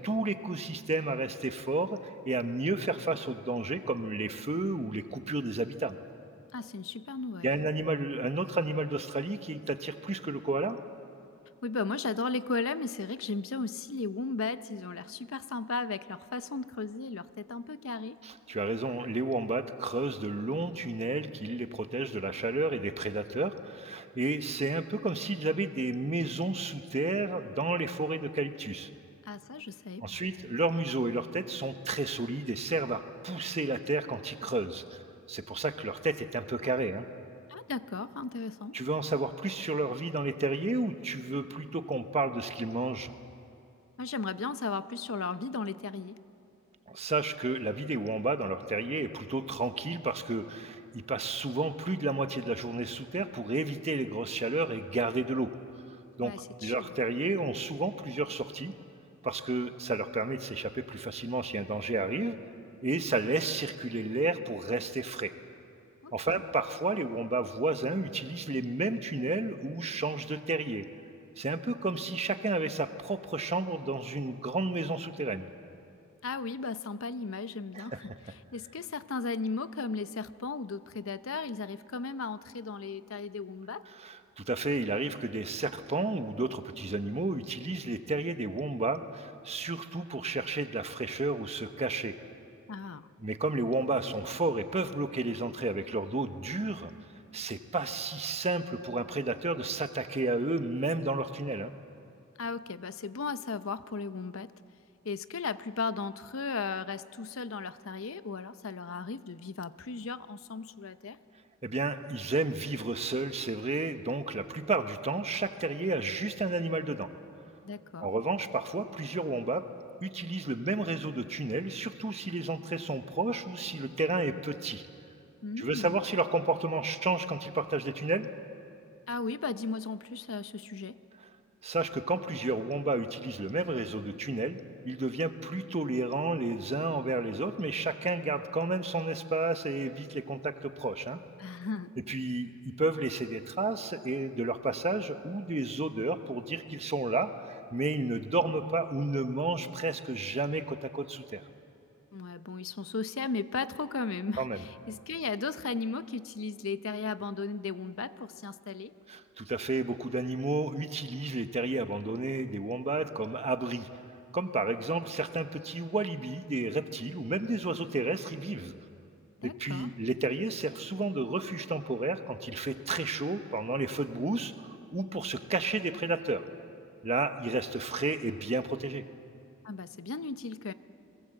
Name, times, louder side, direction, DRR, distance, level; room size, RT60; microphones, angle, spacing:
voice 1, 0.0-6.0 7.4-10.8 18.2-28.9 30.0-35.0 35.3-37.0 38.7-43.1 46.9-55.5 56.2-56.3 56.6-58.7 59.2-62.4 62.8-65.3 66.1-70.9 71.4-75.4 77.7-78.0 83.9-92.2 93.2-96.9 97.3-101.7 111.6-117.1 118.0-119.7 120.0-124.8 125.6-128.3 131.6-141.2 142.1-151.4 154.4-154.6 159.1-163.9 164.3-168.7 169.4-176.5 177.0-179.0, right 2 dB, 30° right, 9 dB, 1.0 m, -32 dB
voice 2, 6.5-7.5 11.6-18.2 29.3-30.2 37.5-38.8 44.0-46.2 56.2-56.9 66.0-66.4 76.2-83.8 92.7-93.1 102.4-104.5 105.0-111.2 117.6-118.1 125.4-125.9 129.1-131.0 141.4-141.9 152.1-158.9 169.4-169.9 179.6-180.7, left 4 dB, 80° left, 13 dB, 0.7 m, -36 dB
30.0 x 21.5 x 7.7 m, 2.6 s
head